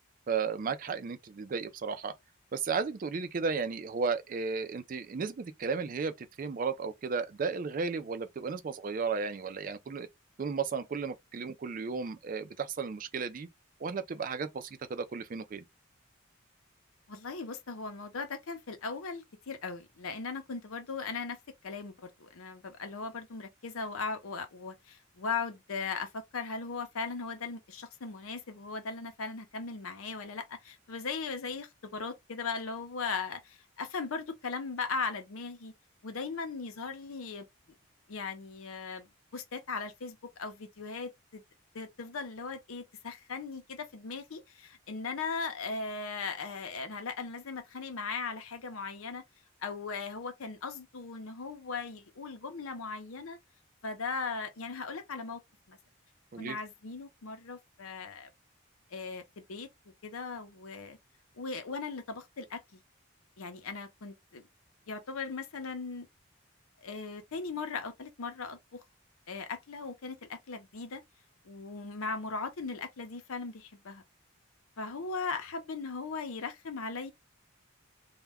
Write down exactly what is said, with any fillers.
فمعاكِ حق إن أنتِ تتضايقي بصراحة، بس عايزِك تقولي لي كده يعني هو آآ أنتِ نسبة الكلام اللي هي بتتفهم غلط أو كده، ده الغالب والّا بتبقى نسبة صغيرة يعني والّا يعني كل دول مثلًا كل ما بتتكلموا كل يوم آآ بتحصل المشكلة دي والّا بتبقى حاجات بسيطة كده كل فين وفين؟ والله بُص، هو الموضوع ده كان في الأول كتير أوي، لإن أنا كنت برضه أنا نفس الكلام برضه، أنا بابقى اللي هو برضه مركّزة وأع و و وأقعد أفكّر هل هو فعلًا هو ده الم الشخص المناسب وهو ده اللي أنا فعلًا هاكمّل معاه والّا لأ، بيبقى زي زي اختبارات كده بقى اللي هو أفهم برضه الكلام بقى على دماغي، ودايمًا يظهر لي يعني بوستات على الفيسبوك أو فيديوهات ت ت تفضل اللي هو إيه، تسخّنّي كده في دماغي إن أنا آآ آآ أنا لأ، أنا لازم أتخانق معاه على حاجة معيّنة، أو هو كان قصده إن هو يقول جملة معيّنة، فده يعني هاقول لك على موقف مثلًا، كنا قولي لي. عازمينه في مرّة في آآ في البيت وكده و و وأنا اللي طبخت الأكل، يعني أنا كنت يعتبر مثلًا آآ تاني مرّة أو تالت مرّة أطبخ آآ أكلة وكانت الأكلة جديدة، ومع مراعاة إن الأكلة دي فعلًا بيحبها، فهو حَب إن هو يرخّم عليَّ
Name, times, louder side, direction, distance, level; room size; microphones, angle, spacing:
voice 1, 0.3-2.1 2.5-10.1 10.4-13.5 13.8-15.6 56.3-56.6, right 5 dB, 40° right, 0.3 m, -34 dB
voice 2, 17.1-21.4 21.6-35.7 36.0-37.5 38.1-39.1 39.3-41.4 41.7-49.2 49.6-53.4 53.8-55.4 55.7-55.8 56.4-58.3 58.9-59.7 60.0-61.0 61.3-62.8 63.4-64.4 64.9-66.1 66.8-68.8 69.3-71.0 71.4-74.0 74.8-77.1, left 4 dB, 85° left, 0.6 m, -38 dB
2.2 x 2.1 x 3.4 m
head